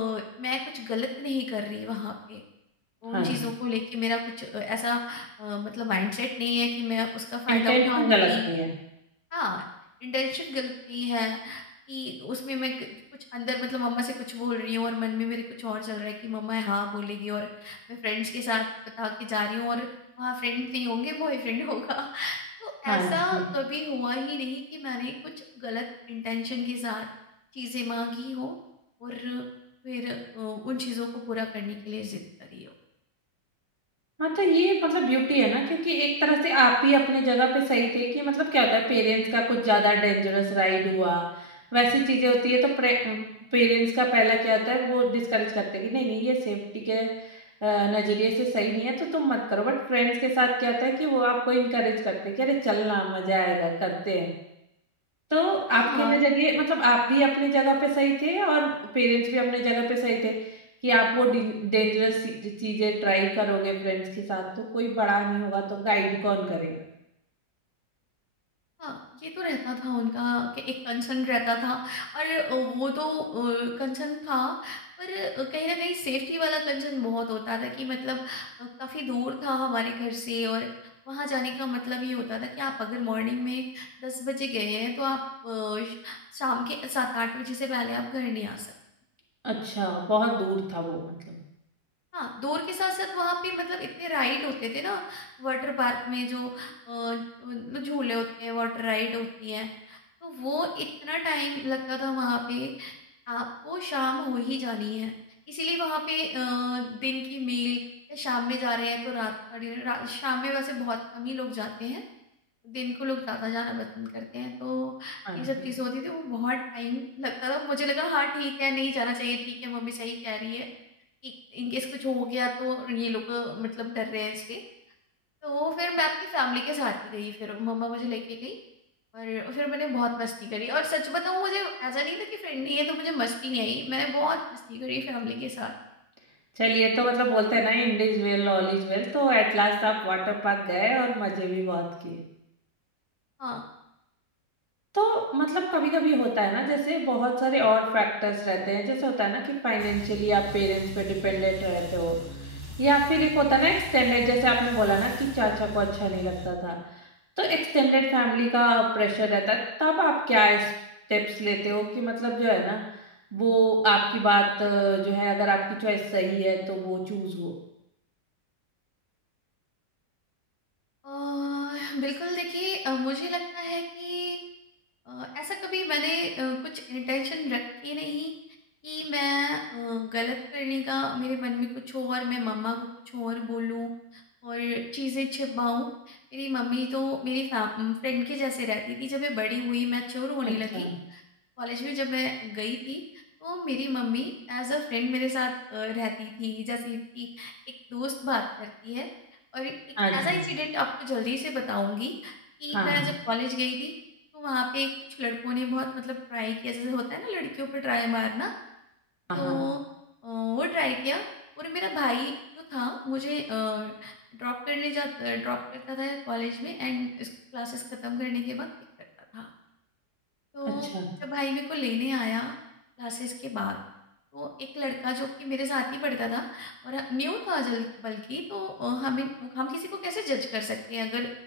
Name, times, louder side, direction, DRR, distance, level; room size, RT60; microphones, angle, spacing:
voice 1, 0.0-2.4 3.0-8.5 9.3-9.6 10.0-12.9 13.3-18.7 19.0-19.9 20.2-27.1 27.5-28.6 29.0-29.5 29.8-32.2 32.5-32.7 55.7-56.2 68.8-80.7 81.1-88.7 92.1-102.9 103.3-105.1 105.5-107.8 108.1-112.0 112.6-120.7 121.2-124.6 125.4-128.6 129.1-135.7 143.4-143.6 171.0-174.4 175.1-178.3 178.8-191.2 191.6-199.1 199.5-199.7 200.1-203.9 204.3-204.9 205.2-208.5 209.3-209.8 210.2-211.3 211.6-212.3 212.7-218.7 219.3-219.5 220.5-220.9 221.2-222.5 223.0-223.8 224.3-231.3, left 3 dB, 60° left, 3 dB, 1.4 m, -30 dB
voice 2, 7.5-8.7 22.9-23.4 34.2-43.2 43.5-54.3 55.3-66.8 89.4-91.4 115.2-115.7 136.6-142.2 144.9-152.2 152.8-156.8 157.4-160.7 161.1-162.8 163.3-167.5 190.4-190.9 200.0-200.4 202.7-203.1 209.3-209.7 220.7-221.1, right 1 dB, 20° right, -2 dB, 1.2 m, -24 dB
sound 1, 149.8-156.5, left 1 dB, 10° left, 1.7 m, -40 dB
10.0 x 4.3 x 7.4 m, 0.81 s
omnidirectional pair, 1.9 m